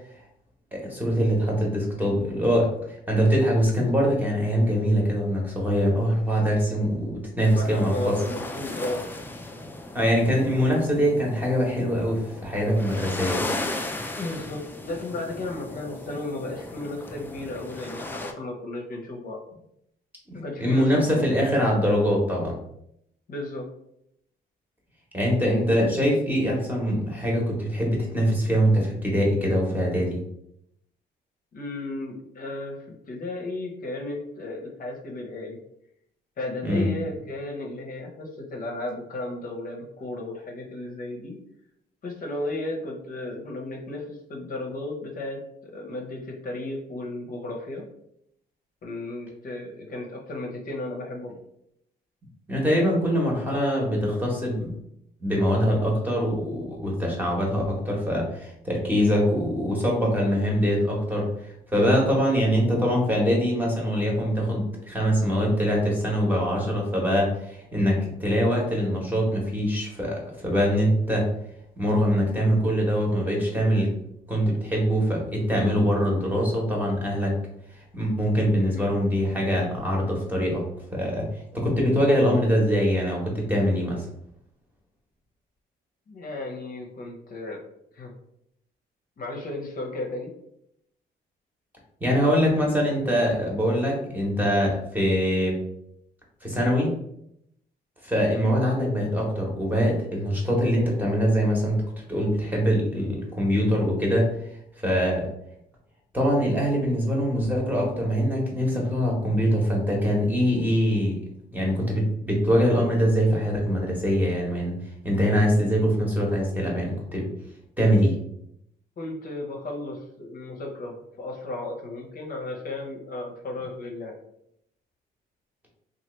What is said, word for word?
آه، صورة اللي اتحط الديسكتوب، اللي هو انت بتضحك، بس كان برضه يعني ايام جميلة كده وانك صغير، اه بقعد ارسم وتتنافس كده مع الفصل. اه اكيد اه. اه يعني كانت المنافسة دي كانت حاجة حلوة قوي في حياتك المدرسية. بالظبط، لكن بعد كده لما طلعنا في ثانوي ما بقاش في منافسة كبيرة أوي زي ما احنا أصلا ما كناش بنشوف بعض، ما كانش في مثلا. المنافسة في الاخر على الدرجات طبعا. بالظبط. يعني انت انت شايف ايه احسن حاجة كنت بتحب تتنافس فيها وانت في ابتدائي كده وفي اعدادي؟ أمم، آه، في ابتدائي كانت آه، الحاسب الآلي. في امم. إعدادية كان اللي هي حصة الألعاب والكلام ده ولعب الكورة والحاجات اللي زي دي. في الثانوية كنت كنا بنتنافس في الدرجات بتاعت مادة التاريخ والجغرافيا. كنت كانت أكتر مادتين أنا بحبهم. يعني تقريبا كل مرحلة بتختص ب- بموادها الأكتر و- وتشعباتها أكتر، فتركيزك و- وصبك على المهام ديت أكتر. فبقى طبعا يعني أنت طبعا في إعدادي مثلا وليكن بتاخد خمس مواد، طلعت في سنة وبقى عشرة، فبقى إنك تلاقي وقت للنشاط مفيش. ف... فبقى إن أنت مرغم إنك تعمل كل دوت، ما بقيتش تعمل اللي كنت بتحبه، فبقيت تعمله بره الدراسة. وطبعا أهلك ممكن بالنسبة لهم دي حاجة عارضة في طريقك. انت كنت بتواجه الامر ده ازاي يعني، او كنت بتعمل ايه مثلا؟ يعني كنت معلش عيد السؤال كده تاني. يعني هقول لك مثلا انت، بقول لك انت في في ثانوي، فالمواد عندك بقت اكتر، وبقت النشاطات اللي انت بتعملها زي مثلا انت كنت بتقول بتحب ال الكمبيوتر وكده. فطبعا الاهل بالنسبه لهم مذاكره اكتر، مع انك نفسك تقعد على الكمبيوتر. فانت كان ايه ايه يعني كنت بت بتواجه الامر ده ازاي في حياتك المدرسيه؟ يعني من انت هنا عايز تذاكر وفي نفس الوقت عايز تلعب، يعني كنت بتعمل ايه؟ كنت بخلص المذاكرة في أسرع وقت ممكن علشان أتفرغ للعب.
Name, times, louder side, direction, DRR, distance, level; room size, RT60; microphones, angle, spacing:
voice 1, 0.7-8.2 9.9-13.4 20.6-22.6 25.1-30.2 36.6-36.9 52.5-54.7 55.2-71.3 71.8-73.9 74.3-77.4 77.9-80.6 80.9-81.3 81.5-84.1 92.0-95.6 96.4-97.0 98.0-101.8 102.1-104.3 104.8-105.3 106.1-111.2 111.5-114.8 115.0-117.3 117.8-118.2, equal, 10° right, -2 dB, 1.0 m, -23 dB
sound 1, 7.4-18.3, left 2 dB, 10° left, 0.4 m, -36 dB
voice 2, 7.5-9.0 14.2-19.4 20.3-21.6 23.3-23.7 31.5-35.6 36.4-41.4 42.0-47.8 48.8-51.3 78.6-78.9 86.1-87.6 87.9-88.1 89.2-90.3 98.5-98.7 119.0-124.1, left 2 dB, 45° left, -1 dB, 0.7 m, -34 dB
2.9 x 2.4 x 3.1 m, 0.76 s
cardioid pair, 90°, 20 cm